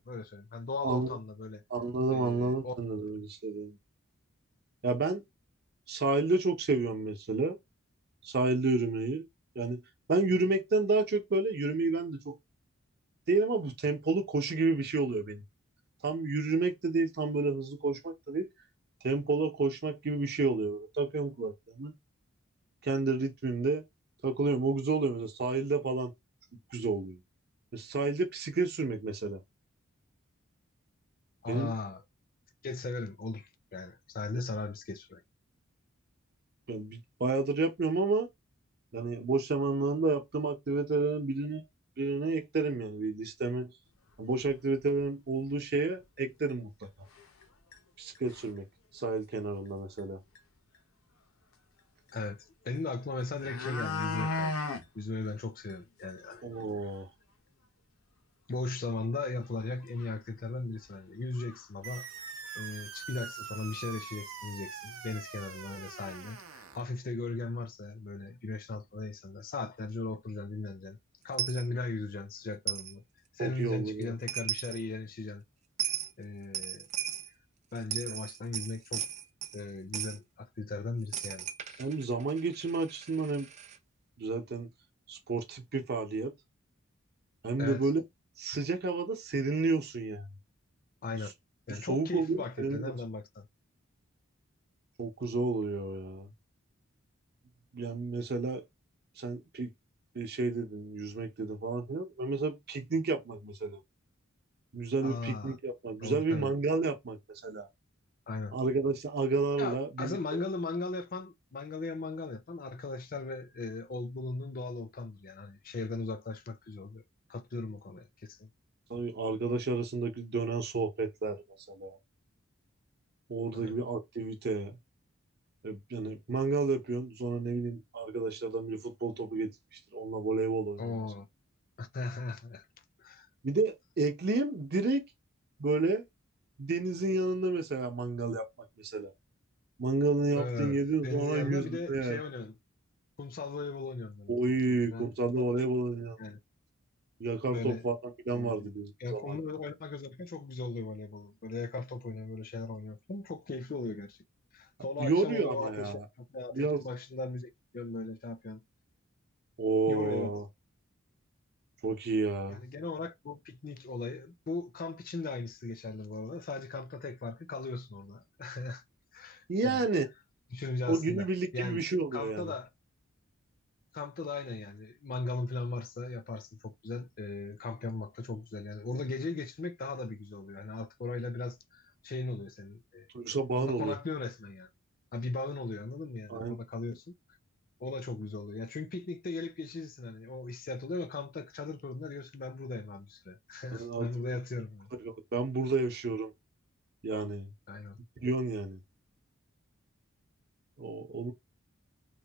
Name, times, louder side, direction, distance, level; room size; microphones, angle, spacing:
voice 1, 0.0-1.6 2.1-2.7 31.4-32.0 32.6-35.2 52.1-54.5 54.9-56.4 56.8-56.9 58.5-62.3 62.5-71.0 71.2-73.0 73.3-75.4 76.2-76.9 77.7-79.1 79.5-81.9 87.6-87.9 91.0-91.3 91.7-93.5 105.0-105.6 106.0-106.5 108.3-108.5 109.6-117.0 117.3-118.5 123.5-123.7 130.8-131.3 131.8-132.6 133.0-133.3 140.4-142.6 143.2-144.4 144.9-145.7 146.2-146.4 147.5-147.8 148.3-148.7 149.0-154.2 154.5-158.6 159.9-160.3 162.5-168.8 169.1-169.8 170.5-171.3 171.5-171.8 172.1-172.7 173.9-183.1 183.5-184.7 185.1-187.1 187.8-194.9 197.7-198.0, left 3 dB, 45° left, 0.5 m, -38 dB
voice 2, 1.7-3.8 4.8-5.2 5.9-7.6 8.2-9.3 9.6-9.8 10.1-12.3 13.3-15.4 16.0-18.5 19.0-22.0 22.8-23.8 24.2-26.1 26.7-27.2 27.7-29.4 31.5-31.7 36.7-38.3 38.9-41.6 42.0-43.7 44.2-46.7 48.0-48.6 48.9-50.2 56.4-57.1 73.4-74.1 81.8-83.5 84.2-84.7 85.1-86.3 87.4-88.0 88.4-90.2 91.7-92.9 95.0-96.3 97.7-98.6 99.2-99.7 100.1-103.8 104.7-107.2 107.4-107.7 108.5-110.2 118.9-121.4 121.8-122.0 123.3-124.8 125.6-129.5 129.9-130.8 133.4-135.0 135.6-136.0 136.6-138.5 138.9-139.1 139.8-142.2 144.3-146.2 147.2-149.4 155.0-156.0 156.5-156.8 159.6-160.4 161.8-162.6 169.5-170.1 170.9-172.5 183.1-184.0 186.3-186.5 193.7-194.1 195.0-196.3 197.0-197.5 198.2-198.8 200.8-201.3, right 3 dB, 50° right, 0.7 m, -31 dB
sound 1, 44.4-44.5 45.0-45.1 45.4-45.5 46.5-46.6 47.2-47.4 47.7-47.8 48.2-48.6 50.0-50.1 50.4-50.5 52.8-52.9 53.2-54.8 55.2-55.3 55.7-55.8 56.2-56.3 56.6-56.7 59.5-59.6 60.0-60.1 60.8-60.9 61.4-61.6 61.9-62.7 63.0-63.1, left 3 dB, 80° left, 0.7 m, -36 dB
sound 2, 61.8-66.8, right 6 dB, 85° right, 0.6 m, -44 dB
Coin (dropping), 71.4-71.6 72.7-72.9 74.0-74.1 74.3-74.8 75.8-76.1 76.5-77.3 77.8-79.6 79.9-80.2 81.1-83.8, right 10 dB, 35° right, 0.3 m, -36 dB
3.1 x 2.2 x 2.8 m
head